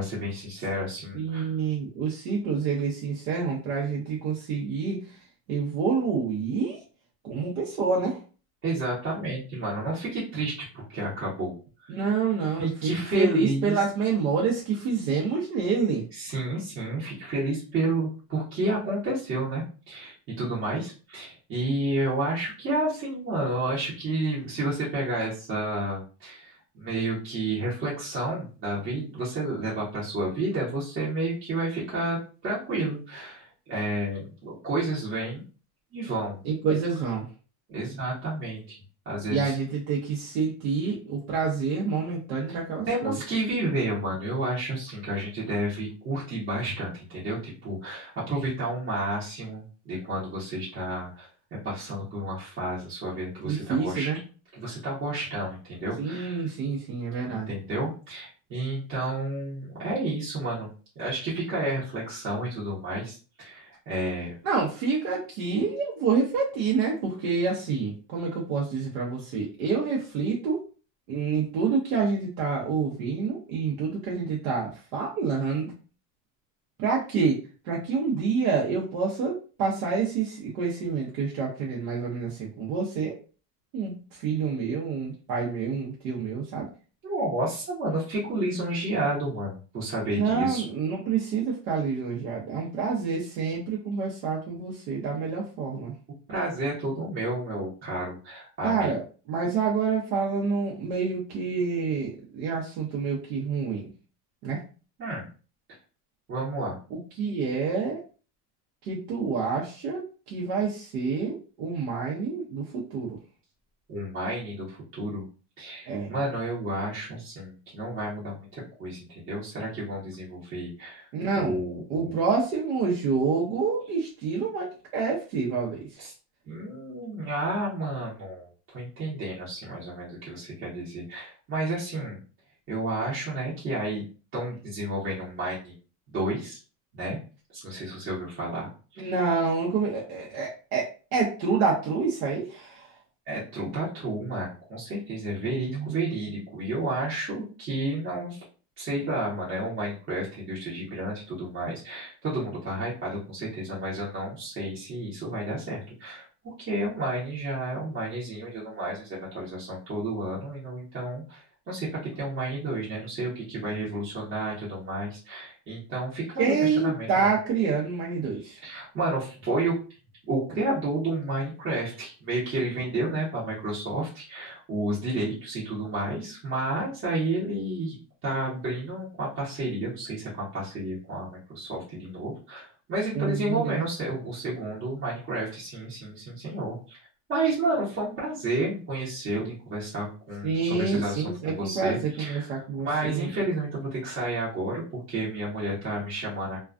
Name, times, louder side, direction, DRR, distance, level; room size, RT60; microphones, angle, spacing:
voice 1, 0.0-1.5 8.6-11.5 11.8-11.9 12.6-13.8 16.1-35.4 35.9-36.4 37.7-38.8 39.1-39.6 42.9-51.3 51.6-54.1 54.6-56.5 57.3-60.7 61.0-64.4 87.0-90.6 96.3-98.9 105.0-105.3 106.3-106.8 113.9-115.2 115.6-121.0 121.3-122.2 126.0-126.1 126.5-128.5 128.7-132.2 132.7-134.0 134.3-135.7 136.1-136.6 136.9-137.2 137.5-138.7 138.9-139.1 143.3-148.4 148.8-161.4 161.7-167.3 168.5-169.8 170.3-178.0 178.2-187.0 187.3-192.5 192.8-196.6, right 2 dB, 30° right, -8 dB, 0.9 m, -31 dB
voice 2, 1.1-5.0 5.5-6.8 7.2-8.2 11.9-16.0 36.4-37.3 39.3-43.2 53.4-54.2 56.0-57.5 64.4-70.6 71.1-75.7 76.8-77.4 77.7-83.2 83.7-86.7 90.2-95.9 98.6-99.0 99.3-103.9 104.4-104.6 106.9-108.0 108.8-113.2 115.9-116.2 121.1-121.6 121.9-125.8 139.0-142.8 145.6-146.1 166.4-168.6 183.1-183.8 190.4-193.3, right 5 dB, 90° right, -3 dB, 0.8 m, -27 dB
2.3 x 2.2 x 2.4 m, 0.36 s
cardioid pair, 160°, 41 cm